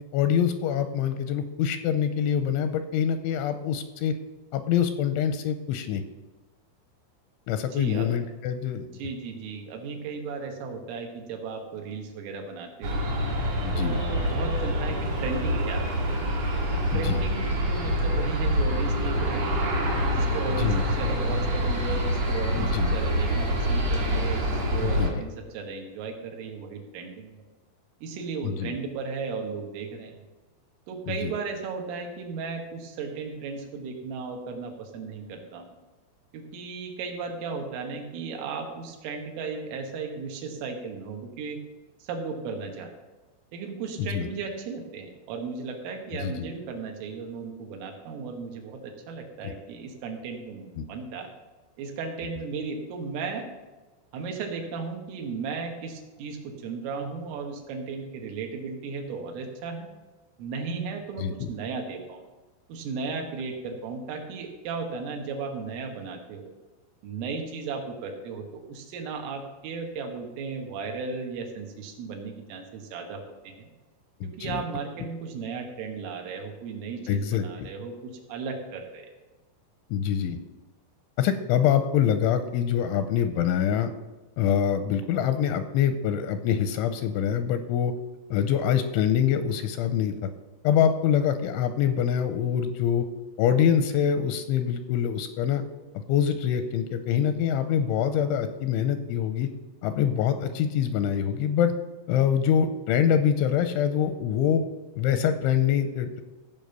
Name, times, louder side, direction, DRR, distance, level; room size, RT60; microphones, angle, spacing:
voice 1, 0.1-4.1 4.5-6.0 7.5-8.9 13.6-14.0 16.9-17.2 20.6-20.8 22.6-22.9 24.8-25.2 28.4-28.7 31.1-31.3 44.0-44.3 46.2-46.5 50.8-50.9 61.2-61.5 74.2-74.6 77.1-77.7 79.9-80.4 81.2-83.9 84.4-87.9 88.3-90.3 90.6-93.1 93.4-95.6 96.1-99.5 99.8-101.7 102.1-104.6 105.0-106.2, left 8 dB, 85° left, 9 dB, 2.8 m, -25 dB
voice 2, 7.7-8.1 8.8-13.1 13.7-16.0 16.7-19.5 20.1-27.4 28.0-30.1 30.9-35.7 36.3-41.6 42.0-42.9 43.5-51.3 51.8-53.5 54.1-59.9 60.4-62.2 62.7-66.5 67.0-73.7 74.2-79.1, right 4 dB, 80° right, 2 dB, 3.9 m, -35 dB
Aircraft, 12.8-25.1, equal, 55° right, 1.8 m, -26 dB
15.5 x 5.2 x 6.8 m, 1.2 s
omnidirectional pair, 5.7 m